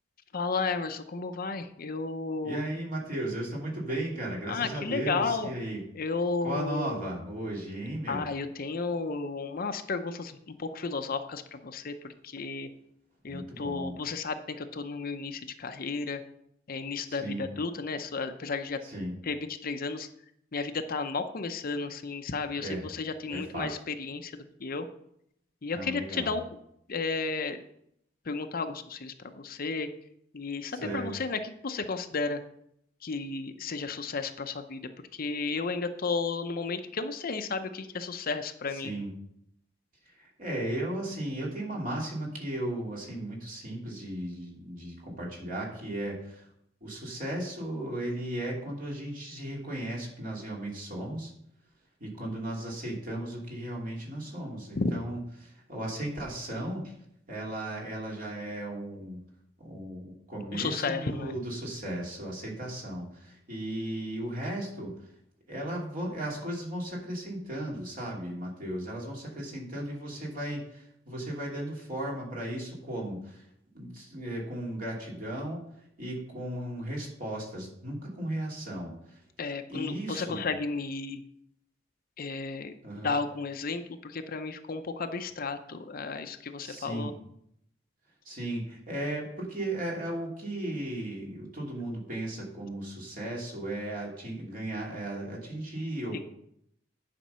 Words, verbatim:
Fala, Emerson, como vai? E Eu. aí, Matheus? Eu estou muito bem, cara, Ah, graças a que Deus. E legal! aí? Qual a Eu. nova hoje, hein, Ah, meu? eu tenho umas perguntas um pouco filosóficas para você, porque eu Muito tô. bom. Você sabe bem que eu tô no meu início de carreira, é, início da vida Sim, adulta, né? Só- Apesar de já sim. ter vinte e três anos, minha vida tá mal começando, assim, sabe? Eu sei que É, você já tem é muito mais fato. experiência do que eu, e eu Não, queria te dar legal. um. é, Perguntar alguns conselhos para você e saber para você, Certo. né, o que que você considera que seja sucesso para sua vida, porque eu ainda tô no momento que eu não sei, sabe, o que que é sucesso para mim. Sim. É, eu assim, eu tenho uma máxima que eu, assim, muito simples de, de compartilhar, que é o sucesso, ele é quando a gente se reconhece o que nós realmente somos e quando nós aceitamos o que realmente nós somos. Então, a aceitação, ela, ela já é um, um O começo sucesso, né? do, do sucesso, a aceitação. E o resto, ela, vão- as coisas vão se acrescentando, sabe, Mateus? Elas vão se acrescentando e você vai, você vai dando forma para isso como? Eh, com gratidão e com respostas, nunca com reação. É, no- E você isso, consegue me é, dar aham, algum exemplo? Porque para mim ficou um pouco abstrato, é, isso que você falou. sim. Sim, é porque é, é o que todo mundo pensa como sucesso é ati- ganhar, é atingir E,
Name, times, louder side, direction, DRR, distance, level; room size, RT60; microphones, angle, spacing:
voice 1, 0.3-2.6 4.5-5.5 5.9-7.1 8.1-11.9 12.2-12.7 13.2-16.2 16.7-18.8 19.2-20.1 20.5-24.9 25.6-26.4 26.9-27.6 28.2-29.9 30.3-32.4 33.0-38.9 54.8-54.9 60.5-61.4 79.4-81.2 82.2-82.8 83.0-87.1, left 4 dB, 50° left, 8 dB, 0.7 m, -33 dB
voice 2, 2.4-5.8 6.4-8.2 13.3-14.0 17.1-17.4 18.8-19.1 22.6-22.8 23.3-23.7 25.7-26.4 30.7-31.1 38.8-39.1 40.1-46.5 46.8-51.3 52.0-55.2 55.5-56.9 57.3-59.2 59.6-65.0 65.5-73.4 73.7-75.6 76.0-79.2 79.7-80.4 82.8-83.1 86.6-87.1 88.2-96.3, right 1 dB, 50° right, -2 dB, 2.9 m, -36 dB
10.5 x 5.2 x 5.5 m, 0.73 s
head